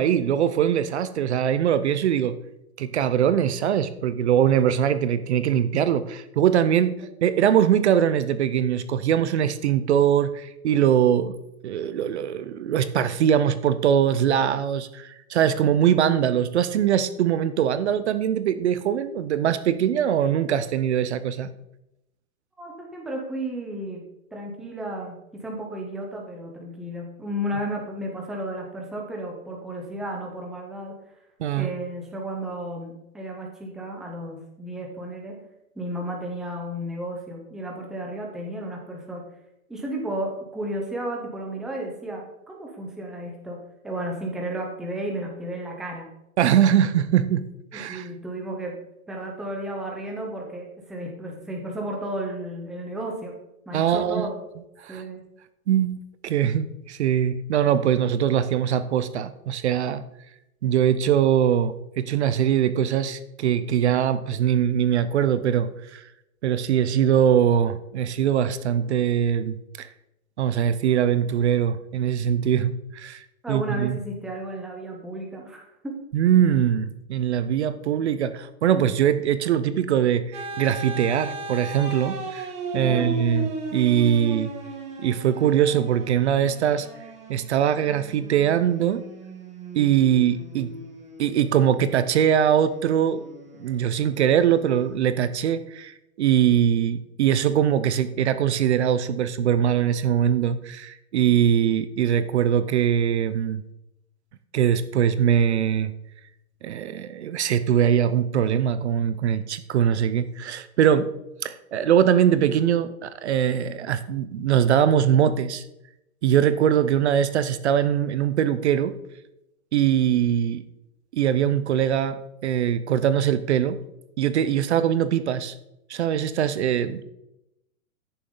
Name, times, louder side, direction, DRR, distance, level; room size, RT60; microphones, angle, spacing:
voice 1, 0.0-2.4 2.8-11.4 11.6-21.5 31.4-31.7 46.4-47.4 47.7-48.1 53.7-54.3 54.8-55.0 55.7-56.0 56.2-60.0 60.6-66.1 66.4-69.9 70.4-74.0 76.1-84.5 85.0-86.9 87.3-89.0 89.7-90.7 91.2-93.2 93.6-103.6 104.5-105.9 106.6-111.1 111.4-115.6 116.2-118.9 119.7-120.6 121.1-122.2 122.4-123.8 124.2-125.5 125.9-127.0, right 9 dB, 50° right, 13 dB, 0.7 m, -22 dB
voice 2, 22.6-24.0 24.3-30.9 31.6-35.4 35.8-39.2 39.7-43.6 43.8-46.1 47.7-48.7 49.1-53.3 53.7-54.4 54.9-55.2 73.4-76.0 82.8-83.1, right 1 dB, ahead, 0 dB, 0.7 m, -33 dB
sound 1, 80.3-94.9, right 2 dB, 20° right, 2.3 m, -37 dB
14.0 x 7.0 x 3.8 m, 0.87 s
hypercardioid pair, 165°, 43 cm